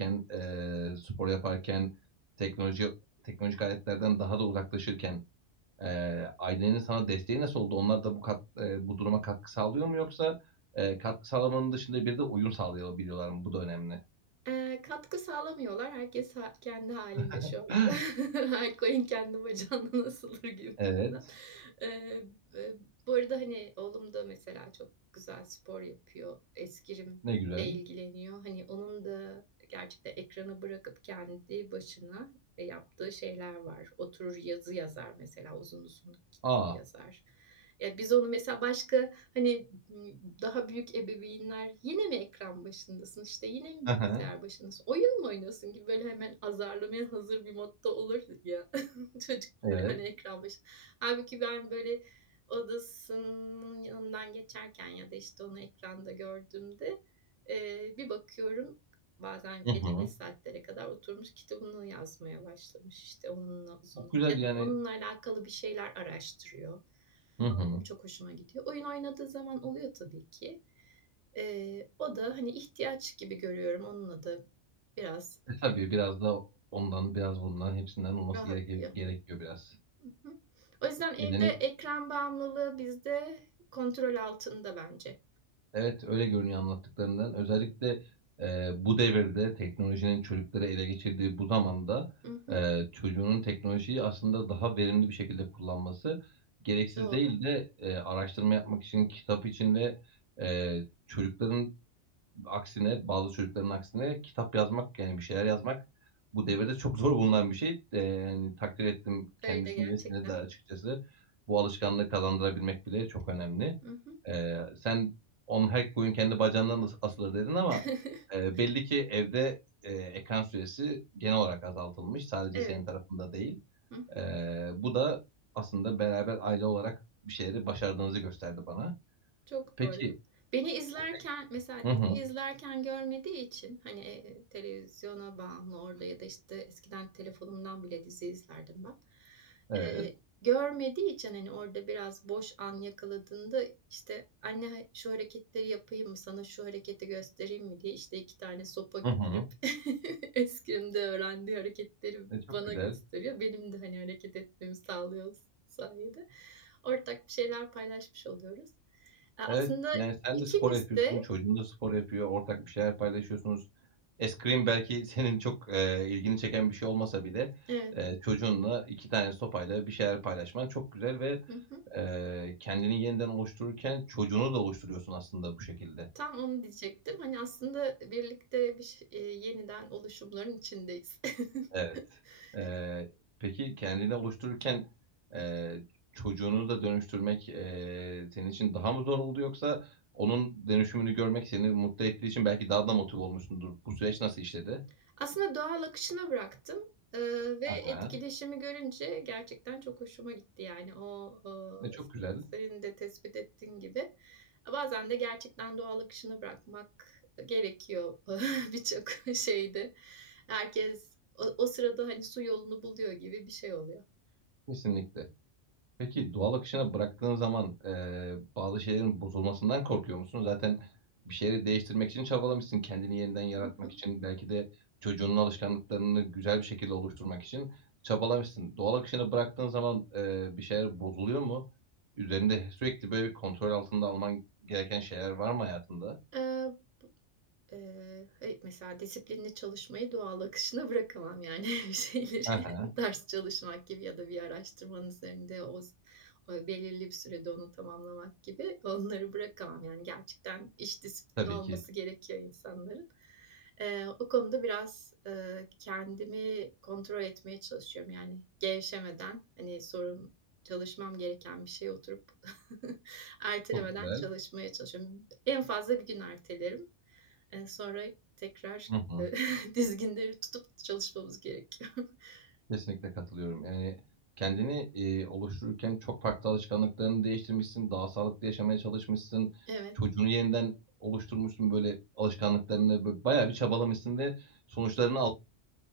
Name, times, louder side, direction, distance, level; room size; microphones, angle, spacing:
voice 1, 0.0-1.9 2.4-2.9 3.2-5.2 5.8-10.4 10.7-14.0 17.1-18.0 20.8-21.3 27.2-27.8 36.4-36.8 43.9-44.3 49.6-50.0 59.6-60.1 64.0-64.7 67.4-67.8 75.5-76.4 76.7-79.8 81.2-81.5 85.7-88.1 88.4-92.1 92.5-96.3 96.6-100.0 100.4-101.7 102.3-105.8 106.3-111.0 111.5-113.8 114.2-115.1 115.5-117.8 118.3-119.6 119.8-123.6 124.1-125.2 125.5-127.0 127.2-128.9 129.8-130.1 131.8-132.2 139.7-140.1 149.0-149.4 152.3-152.4 152.7-152.9 159.5-160.8 161.1-163.6 164.2-167.5 167.9-171.4 171.9-176.1 181.7-181.9 182.5-183.1 183.4-184.9 185.3-185.8 186.1-194.8 197.7-198.1 201.8-202.5 214.7-215.3 216.0-220.9 221.2-224.7 225.0-227.8 228.0-231.7 232.2-236.2 242.5-242.9 251.4-251.8 263.7-264.2 268.9-269.3 272.7-273.9 274.4-279.5 280.0-280.7 281.0-285.3, right 5 dB, 40° right, 1.0 m, -32 dB
voice 2, 14.4-20.8 21.0-24.9 25.1-27.2 27.6-29.4 29.7-32.3 32.6-36.1 36.7-43.9 44.2-52.2 52.5-57.0 57.5-58.7 59.2-59.6 60.2-64.1 64.5-66.8 67.5-70.6 71.3-74.4 75.0-75.3 78.3-78.9 80.0-80.4 80.8-83.5 83.7-85.2 92.2-92.6 97.0-97.2 109.4-109.9 110.2-110.4 113.8-114.1 117.7-118.2 122.5-122.8 123.9-124.1 129.5-130.0 130.5-140.1 140.4-149.0 149.3-155.3 155.8-158.7 159.0-160.0 160.4-161.2 167.7-167.9 171.5-171.8 176.1-181.7 181.9-182.7 195.2-202.0 202.5-211.0 211.4-214.0 223.6-224.0 236.3-236.8 237.7-260.3 260.6-266.9 267.1-268.9 269.2-272.5 279.7-280.0, right 6 dB, 85° right, 1.2 m, -37 dB
4.0 x 3.7 x 2.6 m
omnidirectional pair, 1.2 m